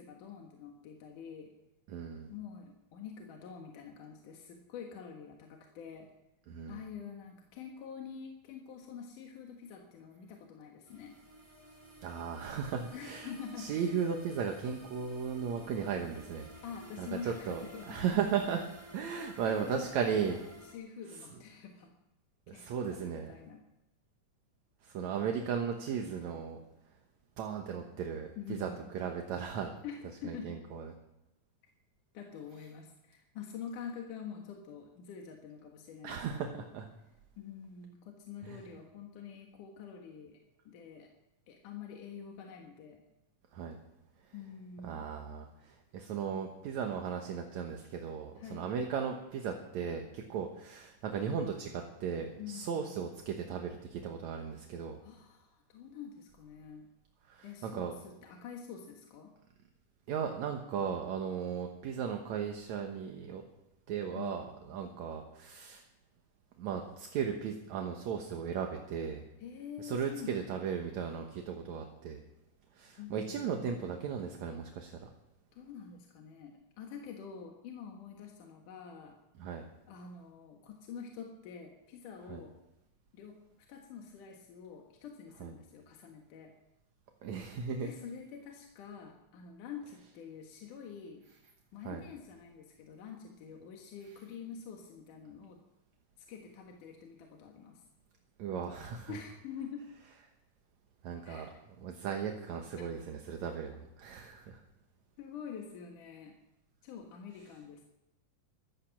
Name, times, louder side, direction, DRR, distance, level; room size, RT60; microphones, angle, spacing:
voice 1, 0.0-1.5 2.3-6.1 6.7-11.2 12.9-13.7 16.6-18.0 19.5-20.4 20.7-21.9 22.5-23.6 28.4-28.9 29.8-30.6 32.1-36.7 37.4-40.4 40.7-41.1 41.5-43.0 44.3-45.1 48.4-48.6 52.4-53.0 55.0-56.9 57.4-59.3 64.1-64.4 64.6-64.9 69.4-70.6 73.0-73.9 75.5-79.2 79.9-82.5 83.1-83.4 83.7-86.5 87.8-91.3 91.7-95.6 96.3-97.8 99.1-99.9 101.2-101.6 102.8-102.9 105.2-106.4 106.8-107.8, left 7 dB, 75° left, 1 dB, 3.0 m, -46 dB
voice 2, 1.9-2.3 6.5-6.8 12.0-16.5 17.0-18.6 18.9-20.4 22.5-23.3 24.8-26.6 27.4-29.7 30.2-30.9 36.0-36.9 38.4-38.6 43.5-43.8 44.8-55.0 57.3-58.0 60.1-63.4 63.9-65.8 66.6-69.2 69.8-72.2 72.7-75.1 79.4-79.7 82.3-82.4 85.4-85.5 87.2-87.9 91.8-92.0 98.4-99.2 101.0-101.5 101.8-104.6, right 7 dB, 65° right, 3 dB, 2.4 m, -36 dB
sound 1, 10.9-20.7, right 1 dB, 10° right, 3.0 m, -52 dB
15.5 x 13.5 x 6.0 m, 0.93 s
omnidirectional pair, 3.7 m